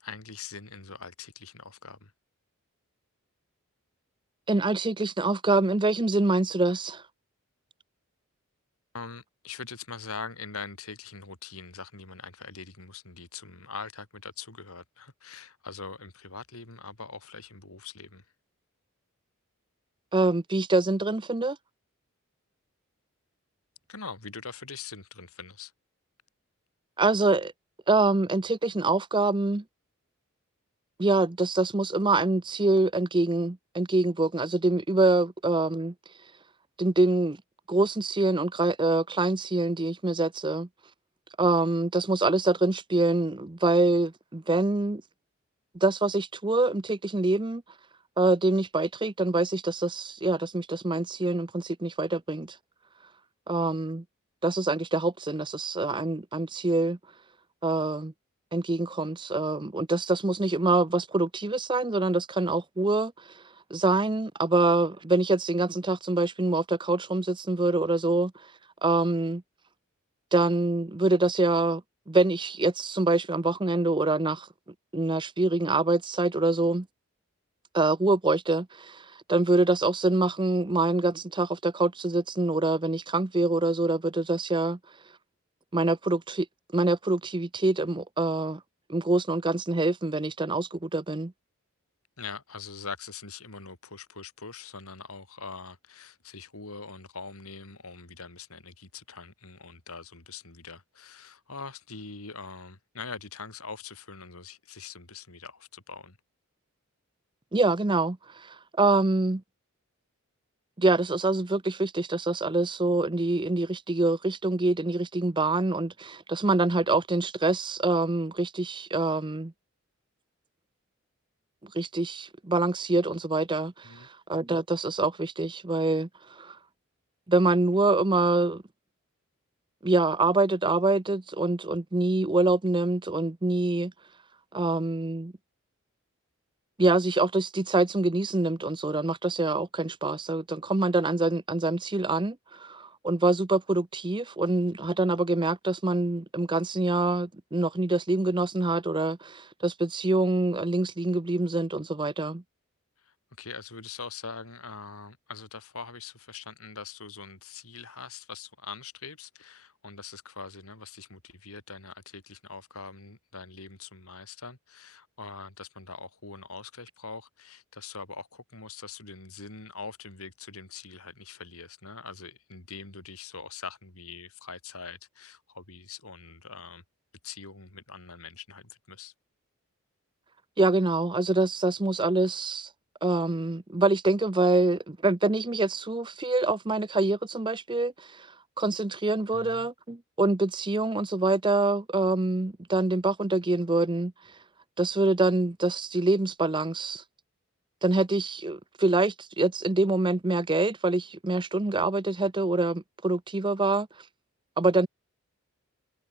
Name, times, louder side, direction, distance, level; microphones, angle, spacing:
voice 1, 0.0-2.1 8.9-18.2 23.9-25.7 92.2-106.2 123.8-124.1 153.0-176.8 177.2-179.1 189.3-189.7, left 5 dB, 85° left, 3.5 m, -42 dB
voice 2, 4.5-7.0 20.1-21.6 27.0-27.5 27.9-29.6 31.0-35.9 36.8-37.4 37.7-40.7 41.4-45.0 45.7-47.6 48.2-52.6 53.5-54.0 54.4-57.0 57.6-58.1 58.5-63.4 63.7-68.3 68.8-69.4 70.3-74.5 74.9-76.9 77.7-84.8 85.7-86.5 86.7-88.6 88.9-91.3 107.5-109.4 110.8-119.5 121.7-126.6 127.3-128.6 129.8-133.9 134.5-135.3 136.8-152.4 180.6-182.7 183.0-188.3 188.6-194.1 194.8-197.0 197.8-203.9 204.6-204.9, right 2 dB, 20° right, 0.6 m, -25 dB
head